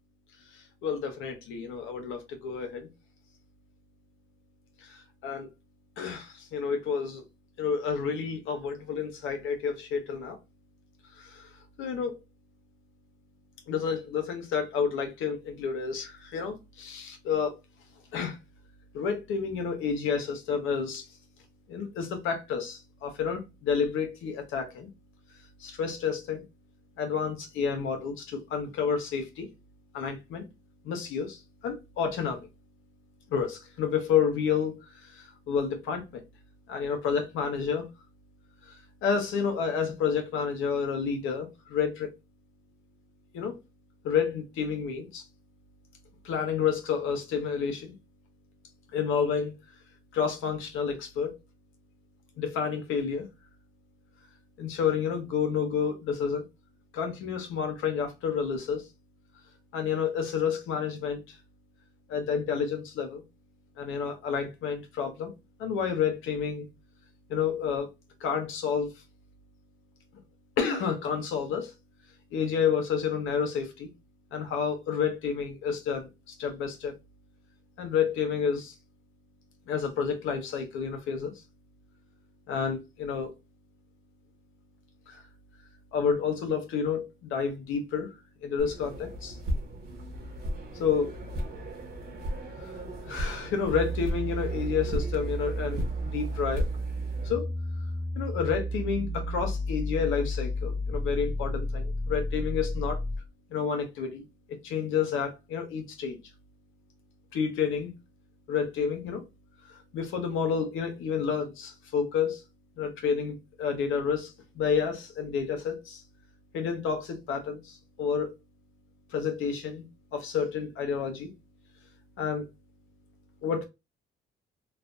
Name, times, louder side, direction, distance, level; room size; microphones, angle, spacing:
voice 1, 0.5-2.9 4.8-5.5 6.0-7.2 7.6-10.4 11.2-11.5 11.8-12.1 13.7-17.5 18.1-18.4 18.9-21.1 21.7-24.9 25.6-26.4 27.0-29.5 29.9-30.4 30.8-32.5 33.3-36.2 36.7-37.9 38.6-42.1 43.3-43.6 44.0-45.2 46.2-47.9 48.9-49.5 50.1-51.4 52.4-53.3 54.6-56.5 56.9-58.8 59.7-61.4 62.1-63.2 63.8-65.3 65.6-66.7 67.3-67.9 68.2-68.9 70.6-71.7 72.3-73.9 74.3-77.0 77.8-78.7 79.7-81.3 82.5-83.3 85.1-85.2 85.9-88.1 88.4-89.4 90.8-91.1 92.6-92.7 93.1-96.7 97.2-97.5 98.1-103.0 103.5-104.3 104.6-106.2 107.3-107.9 108.5-109.2 109.9-112.4 112.8-116.0 116.5-118.3 119.1-119.8 120.1-121.3 122.2-122.5 123.4-123.6, left 6 dB, 90° left, 1.0 m, -30 dB
sound 1, 88.6-97.3, equal, 50° right, 1.2 m, -36 dB
sound 2, 93.7-103.3, equal, 10° right, 0.9 m, -32 dB
3.2 x 2.4 x 2.5 m
cardioid pair, 90°, 20 cm